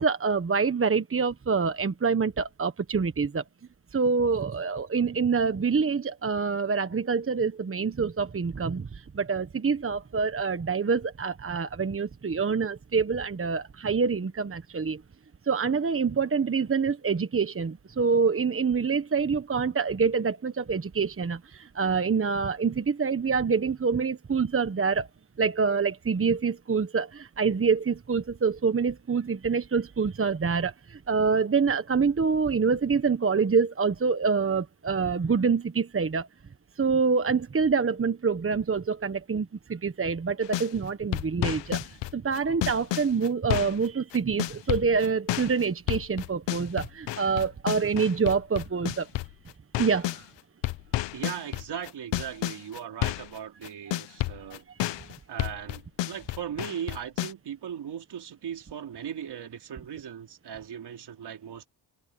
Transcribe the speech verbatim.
a wide variety of uh, employment opportunities. So uh, in in the village uh, where agriculture is the main source of income, but uh, cities offer uh, diverse uh, uh, avenues to earn a stable and uh, higher income actually. So another important reason is education. So in, in village side you can't uh, get that much of education. Uh, in uh, in city side we are getting so many schools are there, like uh, like C B S E schools, uh, I C S E schools. So so many schools, international schools are there. Uh, then uh, coming to universities and colleges, also uh, uh, good in city side. So and skill development programs also conducting in city side, but that is not in village. So parents often move uh, move to cities, so their children education purpose uh, or any job purpose. Yeah. Yeah, exactly, exactly. You are right about this. Uh, and like for me, I think people move to cities for many uh, different reasons, as you mentioned, like most.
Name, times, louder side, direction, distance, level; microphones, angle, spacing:
voice 1, 0.0-3.4 3.9-15.0 15.5-25.1 25.4-36.3 36.8-41.8 42.1-49.1 49.8-50.2, right 5 dB, 30° right, 1.4 m, -26 dB
sound 1, 40.4-40.7 41.1-50.2 50.6-53.4 53.6-57.3, left 16 dB, 90° left, 0.9 m, -31 dB
voice 2, 51.1-54.7 55.3-61.7, right 9 dB, 70° right, 3.8 m, -38 dB
cardioid pair, 65°, 41 cm